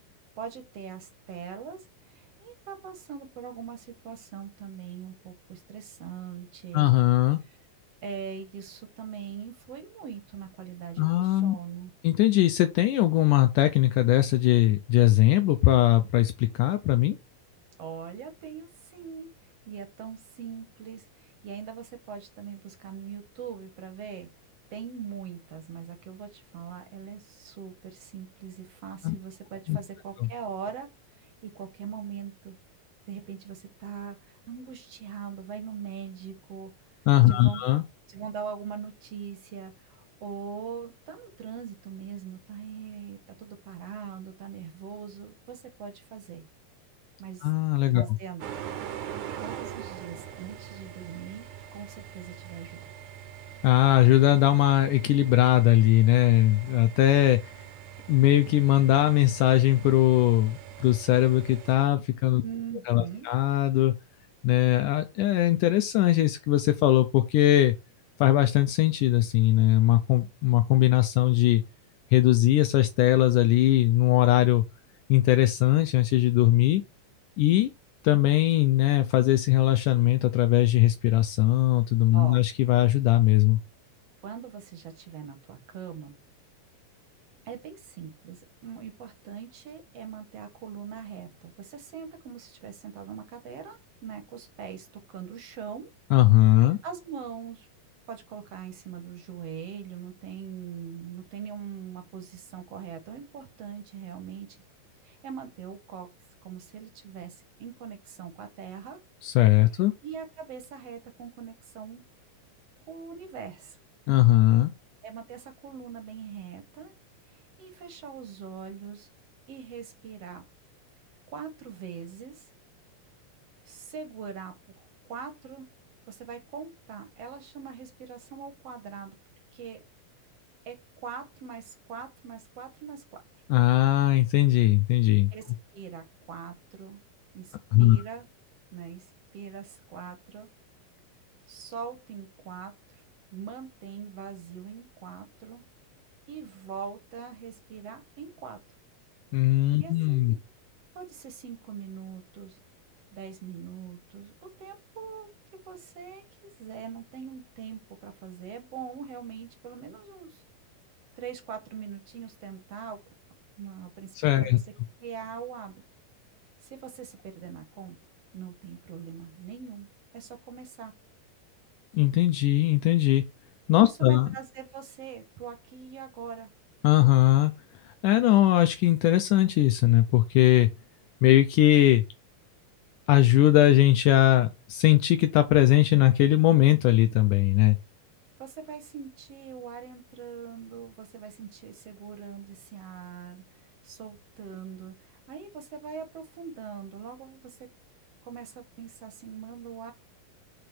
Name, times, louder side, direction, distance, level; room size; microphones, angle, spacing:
voice 1, 0.4-6.9 8.0-11.9 17.8-19.3 19.7-24.3 24.7-30.9 31.2-32.6 33.1-36.7 37.3-37.6 38.1-46.5 47.2-47.5 47.9-48.4 49.4-52.8 62.4-63.3 82.1-82.4 84.2-86.2 87.5-95.9 96.8-97.7 98.1-104.5 105.0-106.1 106.4-109.0 110.0-112.1 112.9-113.8 115.0-116.9 117.3-119.1 119.5-120.4 121.3-122.4 123.7-124.8 125.1-125.7 126.1-129.2 129.5-129.8 130.7-133.2 135.3-135.5 135.7-137.0 137.3-138.3 138.7-140.5 141.5-143.0 143.3-145.6 146.3-148.6 149.8-150.4 151.0-152.6 153.1-155.3 155.7-160.4 161.2-163.0 163.6-164.6 165.0-165.8 166.6-168.0 168.3-169.9 170.1-170.9 173.8-176.5 188.4-197.7 198.2-199.9, right 7 dB, 55° right, 2.0 m, -41 dB
voice 2, 6.7-7.4 11.0-11.5 12.0-17.2 29.0-29.2 29.7-29.8 30.2-30.3 37.1-37.8 47.4-48.1 53.6-57.4 58.1-62.4 62.9-63.9 64.4-67.8 68.2-71.6 72.1-74.6 75.1-76.8 77.4-77.7 78.0-83.6 96.1-96.8 109.2-109.9 114.1-114.7 133.5-135.3 137.7-138.0 149.3-150.3 164.2-164.6 171.9-173.2 173.7-174.3 176.8-177.5 178.0-180.7 181.2-182.0 183.1-187.8, left 15 dB, 80° left, 2.1 m, -20 dB
sound 1, 48.4-61.8, right 10 dB, 75° right, 2.2 m, -42 dB
6.0 x 5.0 x 6.0 m
omnidirectional pair, 4.0 m